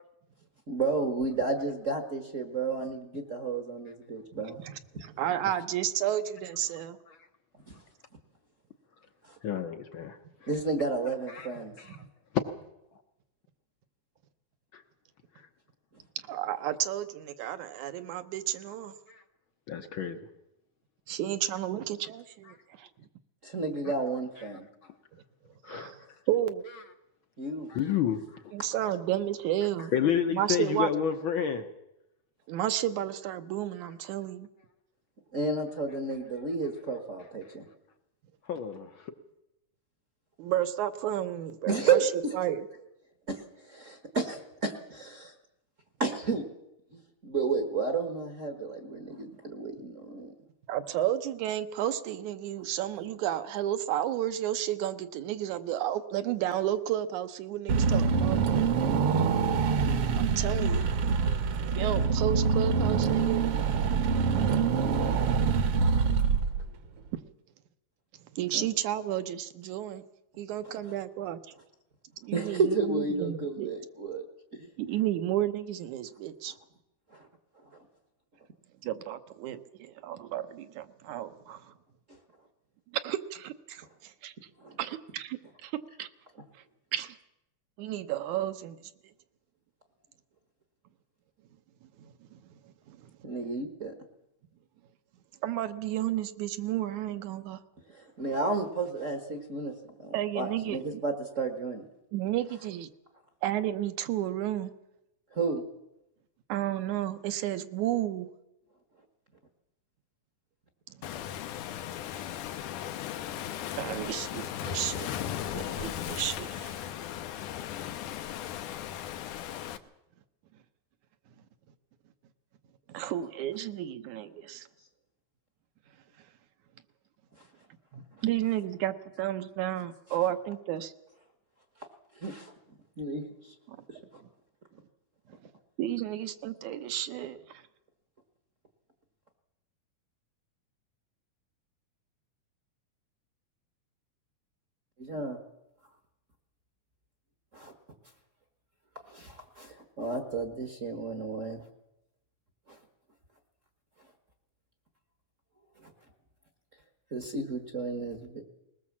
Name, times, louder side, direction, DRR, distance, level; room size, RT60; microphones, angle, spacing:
voice 1, 0.7-4.6 7.7-7.8 9.2-9.4 10.5-11.7 23.4-24.7 27.4-27.7 35.3-37.6 41.7-42.3 43.3-45.3 46.0-46.4 46.9-50.3 68.5-68.6 72.3-74.2 74.5-74.7 77.1-77.3 84.6-84.8 93.2-93.9 97.9-101.9 105.3-105.6 132.2-132.5 133.0-133.2 133.9-134.2 145.0-145.4 147.5-147.7 149.1-151.7 152.7-152.8 155.8-155.9 157.1-158.4, right 4 dB, 45° right, 6 dB, 1.0 m, -32 dB
voice 2, 5.0-7.0 16.3-18.9 21.1-22.9 25.1-25.2 25.7-26.0 26.3-26.6 28.5-29.9 30.3-30.9 32.5-34.5 40.4-42.6 50.7-58.4 60.2-60.8 61.7-63.4 68.3-70.0 70.4-71.4 72.2-73.7 74.8-76.5 78.8-81.7 83.0-84.3 84.8-86.1 86.9-87.2 87.8-88.9 92.0-92.4 92.9-93.0 95.4-97.6 100.1-101.0 102.1-102.9 103.4-104.7 106.5-108.3 113.8-115.1 115.5-116.9 122.9-124.7 127.9-130.9 133.7-133.8 135.8-137.6, right 12 dB, 75° right, 10 dB, 2.3 m, -32 dB
voice 3, 9.4-10.2 11.3-11.5 11.8-11.9 14.7-14.8 19.1-19.2 19.7-20.2 25.6-25.9 27.7-28.4 29.9-31.7 38.5-39.1, left 8 dB, 70° left, 7 dB, 1.2 m, -30 dB
Car / Engine, 57.7-66.9, right 5 dB, 60° right, 1.7 m, -25 dB
Waves surf, 111.0-119.8, left 11 dB, 90° left, 2.4 m, -37 dB
20.5 x 20.0 x 7.3 m, 0.87 s
omnidirectional pair, 3.5 m